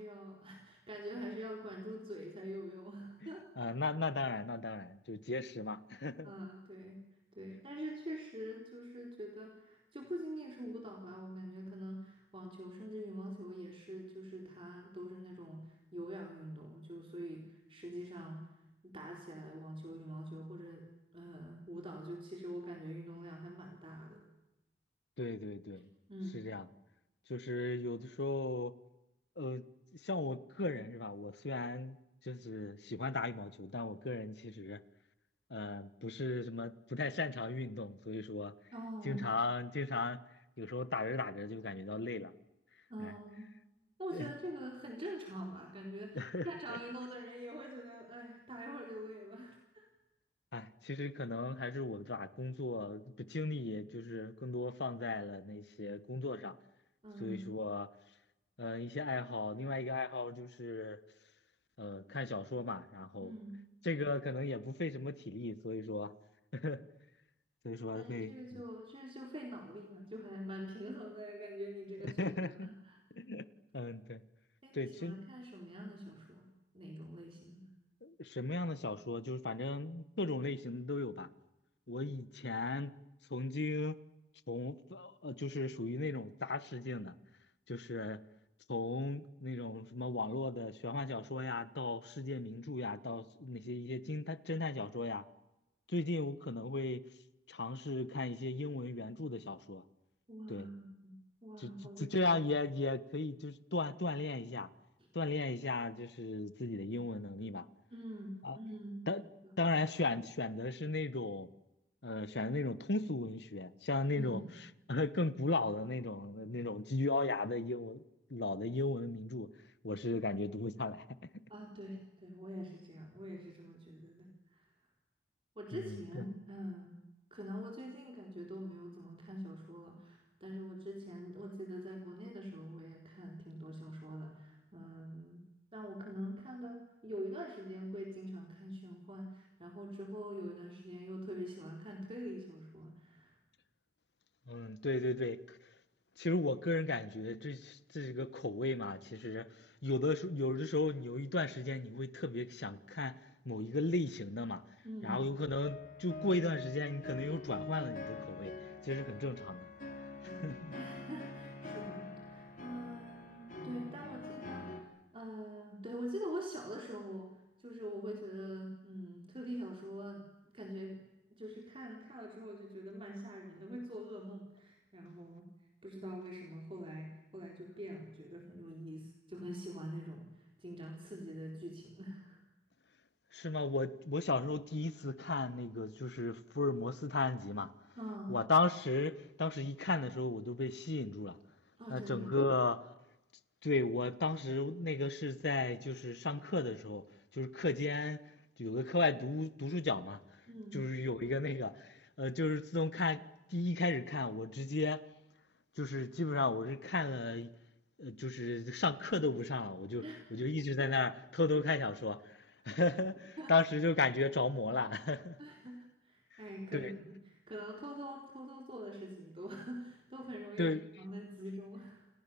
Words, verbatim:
要感觉还是要管住嘴才有用。啊，那那当然，那当然，就节食嘛。嗯，对对，但是确实就是觉得，就不仅仅是舞蹈吧，我感觉可能网球甚至羽毛球也是，就是它都是那种有氧运动，就所以实际上打起来，网球、羽毛球或者呃舞蹈，就其实我感觉运动量还蛮大的。对对对，是这嗯样。就是有的时候，呃，像我个人是吧？我虽然就是喜欢打羽毛球，但我个人其实，呃，不是什么不太擅长运动，所以说经哦，常经常有时候打着打着就感觉到累了。哎，嗯，那我觉得这个很正常吧，感觉擅长运动的人也会觉得，哎，打一会儿就累了。哎，其实可能还是我把工作的精力就是更多放在了那些工作上，所以嗯说，呃，一些爱好，另外一个爱好就是，呃，看小说嘛，然后嗯。这个可能也不费什么体力，所以说，所以说但是这会，个就这个就费脑力嘛，就还蛮平衡的，感觉你这个选择。嗯，对，哎，你对，其实喜欢看什么样的小说？哪种类型的？什么样的小说，就是反正各种类型都有吧。我以前曾经从呃，就是属于那种杂食性的，就是从那种什么网络的玄幻小说呀，到世界名著呀，到那些一些侦探侦探小说呀。最近我可能会尝试看一些英文原著的小说，对。哇哇，就就好就这样厉害！也也可以，就是锻锻炼一下，锻炼一下就是自己的英文能力吧。嗯啊，嗯，当当然选选的是那种，呃，选的那种通俗文学，像那种嗯呃更古老的那种那种佶媕牙的英文老的英文名著，我是感觉读不下来。啊，对对，我也是这样，我也是这么觉得的。我之嗯，对。前，嗯，可能我最近感觉都没有怎么看小说了，但是我之前我记得在国内的时候，我也看挺多小说的，嗯，但我可能看的有一段时间会经常看玄幻，然后之后有一段时间又特别喜欢看推理小说，嗯，对对对，其实我个人感觉这这是个口味嘛，其实有的时候有的时候你有一段时间你会特别想看某一个类型的嘛，然后嗯有可能就过一段时间你可能又转换了你的口味，这是很正常的。是的，嗯，对，但我记得，呃，对，我记得我小的时候，就是我会觉得，嗯，推理小说感觉就是看看了之后就觉得蛮吓人的，会做噩梦，然后不知道为什么后来后来就变了，觉得很有意思，就很喜欢那种紧张刺激的剧情。是吗？我我小时候第一次看那个就是福尔摩斯探案集嘛，我嗯，当时当时一看的时候我都被吸引住了，哦，那整真的吗？个，对，我当时那个是在就是上课的时候，就是课间就有个课外读读书角嘛，就嗯是有一个那个，呃，就是自从看第一开始看，我直接就是基本上我是看了，呃，就是上课都不上了，我就我就一直在那儿偷偷看小说。当时就感觉着魔了。哎，可对能可能偷偷偷偷做的事情都都很容易非对常的集中。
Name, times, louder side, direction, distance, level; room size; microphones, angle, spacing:
voice 1, 0.0-3.5 6.2-7.0 7.4-18.4 18.8-20.9 21.1-24.2 26.1-26.5 38.7-39.3 42.9-43.5 44.0-49.9 57.0-57.5 63.2-63.6 67.9-73.0 74.6-76.5 76.7-77.7 100.3-102.3 107.9-109.0 114.2-114.5 121.5-124.7 125.6-127.0 127.3-135.4 135.7-143.4 154.8-155.3 160.7-170.3 170.5-171.0 171.3-175.5 175.8-182.4 188.0-188.4 191.8-192.5 200.5-200.8 210.0-210.4 210.8-210.9 213.4-213.5 215.4-222.1, equal, 30° right, 4.0 m, -45 dB
voice 2, 3.6-6.3 25.2-25.9 26.3-26.6 27.3-28.7 29.4-29.6 30.0-32.0 32.2-34.8 35.5-38.5 39.0-40.2 40.6-42.3 43.0-43.1 44.1-44.3 46.1-46.8 50.5-56.5 57.2-57.9 58.6-61.0 61.8-63.3 63.8-66.1 66.5-66.8 67.6-68.6 72.2-72.7 73.2-73.5 73.7-74.2 74.7-75.1 78.0-81.3 81.9-82.9 83.3-84.0 84.5-87.1 87.7-88.2 88.7-95.2 95.9-97.0 97.5-99.8 100.5-100.7 101.6-101.7 102.0-104.7 105.1-107.7 108.4-108.6 109.1-109.2 109.6-111.5 112.0-114.4 114.9-118.0 118.3-119.5 119.8-121.0 125.7-126.2 144.5-145.6 146.2-153.2 153.4-154.6 155.0-158.5 158.8-159.7 160.2-160.7 183.3-187.7 188.3-191.4 191.9-192.9 193.6-197.0 197.3-198.2 198.6-200.2 200.7-203.2 203.5-205.0 205.8-207.5 208.0-210.0 210.3-212.4 212.6-215.4 216.7-216.9 220.6-220.8, left 3 dB, 80° left, 1.2 m, -36 dB
sound 1, 155.6-164.8, left 3 dB, 45° left, 3.6 m, -46 dB
29.0 x 28.5 x 7.1 m
head